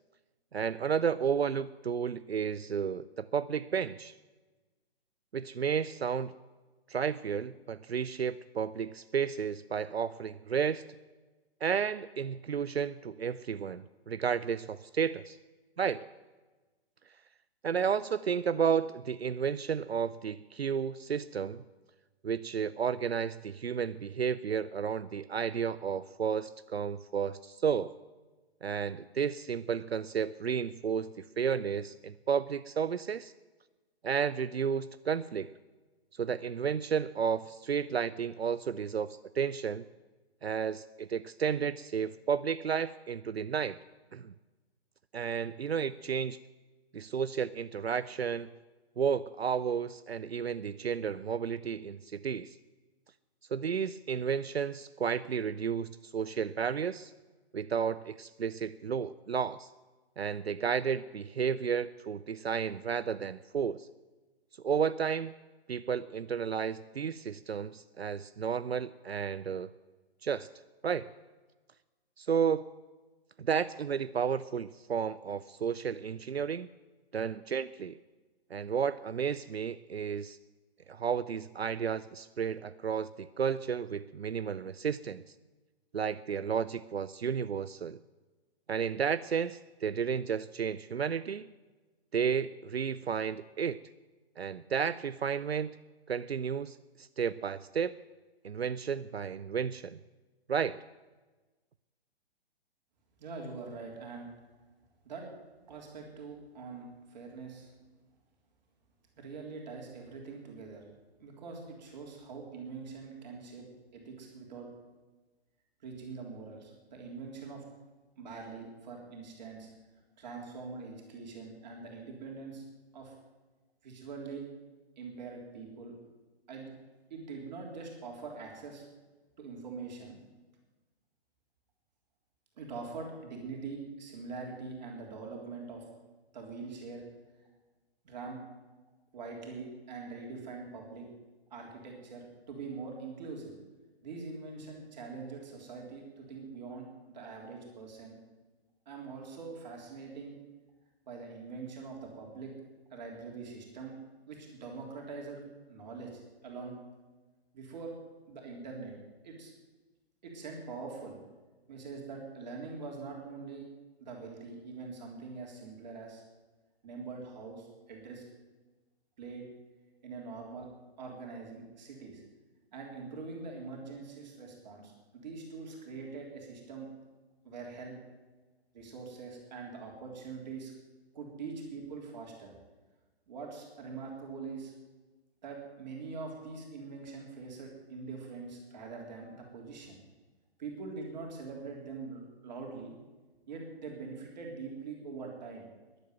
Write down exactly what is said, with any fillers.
And another overlooked tool is uh, the public bench, which may sound trivial but reshaped public spaces by offering rest and inclusion to everyone, regardless of status. Right. And I also think about the invention of the queue system, which uh, organized the human behavior around the idea of first come, first serve. And this simple concept reinforced the fairness in public services and reduced conflict. So, the invention of street lighting also deserves attention as it extended safe public life into the night. And you know, it changed the social interaction, work hours, and even the gender mobility in cities. So these inventions quietly reduced social barriers without explicit law, laws, and they guided behavior through design rather than force. So over time, people internalized these systems as normal and uh, just, right? So that's a very powerful form of social engineering done gently. And what amazed me is how these ideas spread across the culture with minimal resistance, like their logic was universal. And in that sense, they didn't just change humanity, they refined it. And that refinement continues step by step, invention by invention. Right? Yeah, you are right. And that perspective on fairness really ties everything together because it shows how invention can shape ethics without preaching the morals. The invention of barley, for instance, transformed education and the independence of visually impaired people. I d- it did not just offer access to information, it offered dignity, similarity, and the development of the wheelchair ramp widely and redefined public architecture to be more inclusive. These inventions challenged society to think beyond the average person. I am also fascinating by the invention of the public library system, which democratized knowledge along before the internet. It's it sent powerful message that learning was not only the wealthy, even something as simpler as numbered house address played in a normal organizing cities and improving the emergencies response. These tools created a system where help, resources, and the opportunities could teach people faster. What's remarkable is that many of these inventions faced indifference rather than the position. People did not celebrate them l- loudly, yet they benefited deeply over time.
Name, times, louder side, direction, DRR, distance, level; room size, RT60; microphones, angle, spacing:
voice 1, 0.5-4.1 5.3-6.3 6.9-10.8 11.6-15.4 15.8-16.0 17.6-21.6 22.2-27.9 28.6-33.3 34.0-35.5 36.1-39.9 40.4-43.8 44.1-44.3 45.1-46.4 46.9-48.5 49.0-52.6 53.5-57.1 57.5-59.7 60.2-63.9 64.6-65.3 65.7-69.7 70.2-70.5 70.8-71.1 72.2-72.6 73.4-76.7 77.1-78.0 78.5-80.4 80.9-85.2 85.9-88.0 88.7-91.5 92.1-93.8 94.4-95.8 96.1-97.9 98.4-100.0 100.5-100.8, right 7 dB, 75° right, 16 dB, 0.5 m, -32 dB
voice 2, 103.2-104.3 105.0-105.3 105.7-107.7 109.2-110.8 111.2-113.6 113.9-114.7 115.8-117.6 118.2-119.7 120.2-122.6 122.9-123.1 123.8-124.4 125.0-126.0 126.5-126.7 127.1-128.8 129.4-130.2 132.6-135.8 136.3-137.0 138.0-138.4 139.1-141.0 141.5-143.5 144.0-148.2 148.9-150.4 151.1-152.5 152.9-154.0 154.3-156.8 157.5-157.9 158.3-159.0 159.2-159.5 160.2-161.2 161.7-163.7 164.0-166.2 166.8-168.2 169.2-169.5 170.0-170.7 171.0-172.2 172.7-176.9 177.4-177.9 178.7-180.7 181.1-182.5 183.3-184.7 185.4-190.0 190.6-192.9 193.5-195.7, right 4 dB, 45° right, 0 dB, 3.6 m, -43 dB
12.0 x 11.0 x 9.4 m, 1.2 s
figure-of-eight pair, 130°, 31 cm